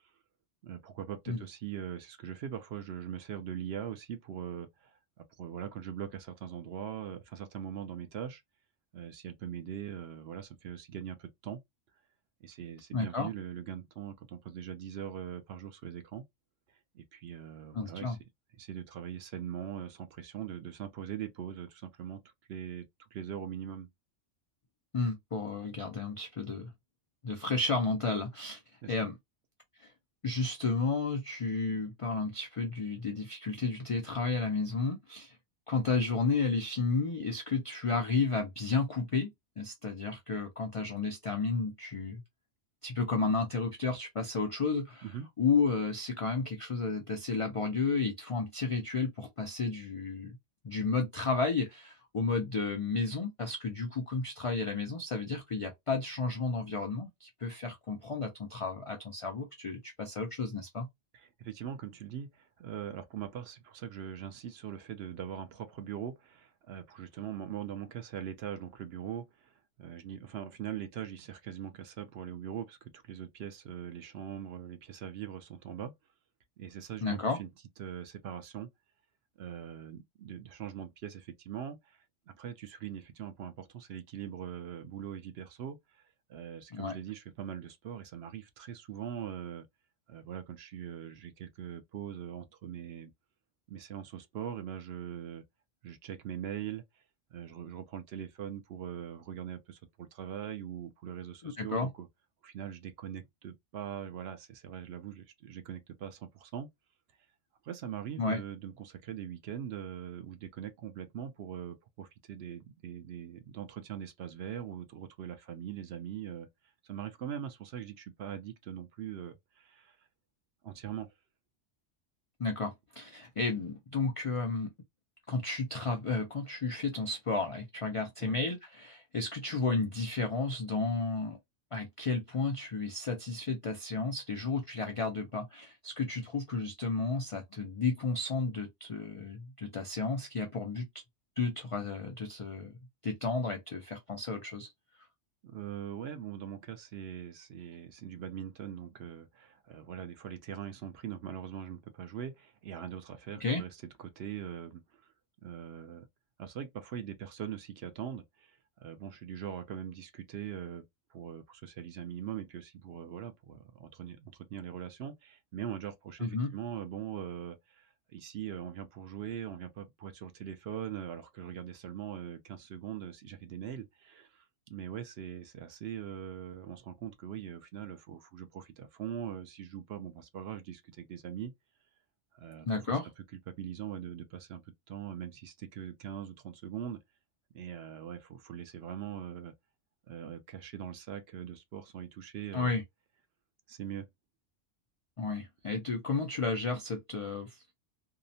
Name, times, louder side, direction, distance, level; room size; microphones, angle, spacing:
voice 1, 0.6-8.4 8.9-11.6 12.4-16.2 16.9-18.2 18.6-22.9 23.1-23.9 28.8-29.1 45.0-45.3 61.1-75.9 76.6-77.5 77.8-78.7 79.4-82.0 82.3-86.0 86.3-89.7 90.1-93.1 93.7-95.4 95.8-96.8 97.3-102.1 102.4-106.7 107.6-116.5 116.9-120.0 120.6-121.1 128.2-128.4 145.4-153.7 154.0-155.0 155.4-156.1 156.4-181.5 182.3-183.0 183.5-187.0 187.5-189.5 190.1-192.7 193.7-194.1, right 9 dB, 65° right, 0.8 m, -41 dB
voice 2, 12.9-13.3 17.7-18.2 24.9-26.7 27.2-28.6 28.9-29.1 29.8-29.9 30.2-35.4 35.7-39.3 39.6-42.2 42.8-45.1 45.4-50.4 50.6-60.9 77.0-77.4 86.7-87.0 101.4-101.9 108.2-108.4 122.4-124.7 125.3-131.4 131.7-140.9 141.4-142.7 143.0-144.7 153.4-153.6 166.2-166.5 182.7-183.1 192.5-192.8 195.2-197.8, left 4 dB, 65° left, 0.3 m, -32 dB
2.7 x 2.0 x 2.6 m
omnidirectional pair, 1.2 m